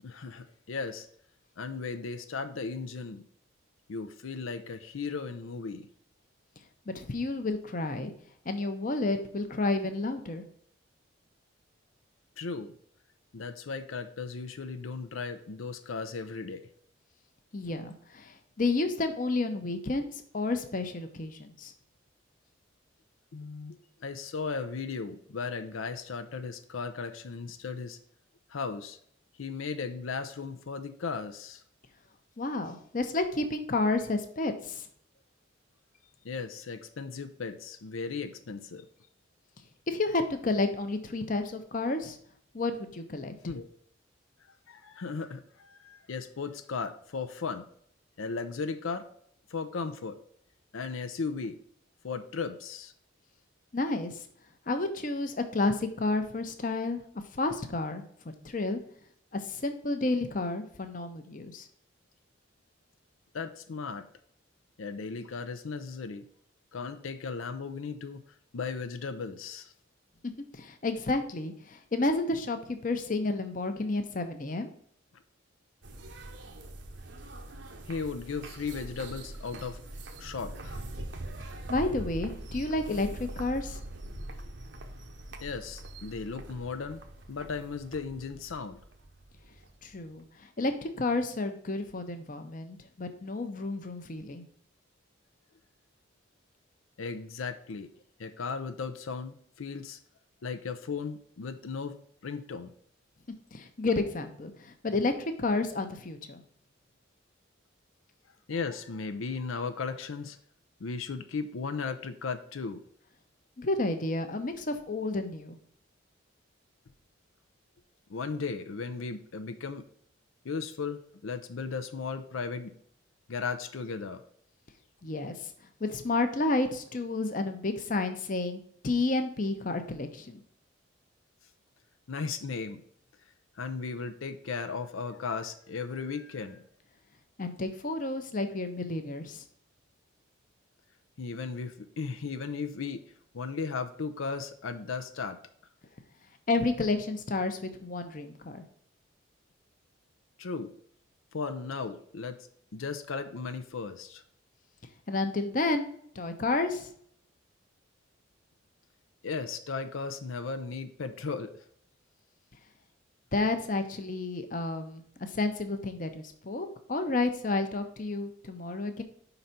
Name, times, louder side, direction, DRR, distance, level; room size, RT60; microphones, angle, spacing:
voice 1, 0.0-1.1 1.6-3.2 3.9-5.9 12.4-12.7 13.3-16.6 23.3-28.0 28.5-29.0 29.4-31.6 36.2-38.9 43.4-43.7 44.7-47.7 48.2-49.1 49.5-50.2 50.7-51.6 52.0-52.9 63.3-64.1 64.8-66.3 66.7-68.2 68.5-69.7 77.9-79.8 80.2-80.8 85.4-87.0 87.3-88.8 97.0-97.9 98.2-100.0 100.4-102.0 102.2-102.7 108.5-110.4 110.8-112.8 118.1-119.9 120.4-122.7 123.3-124.2 132.1-132.8 133.6-136.6 141.2-143.0 143.3-145.4 150.4-150.7 151.3-152.4 152.7-154.2 159.2-161.5, left 4 dB, 90° left, 8 dB, 0.5 m, -36 dB
voice 2, 6.9-8.1 8.5-10.4 17.5-21.7 32.4-34.9 39.9-42.2 42.5-43.3 53.7-54.2 54.7-57.0 57.3-58.0 58.4-58.8 59.3-61.7 70.5-74.7 81.7-83.8 89.8-94.5 103.5-106.4 113.6-115.6 125.0-125.3 125.8-130.4 137.4-139.4 146.5-148.6 155.1-155.9 156.1-156.9 163.3-169.0, left 2 dB, 40° left, 7 dB, 0.7 m, -31 dB
sound 1, 75.8-90.2, right 1 dB, 60° right, 0.8 m, -43 dB
5.4 x 3.9 x 5.8 m, 0.63 s
head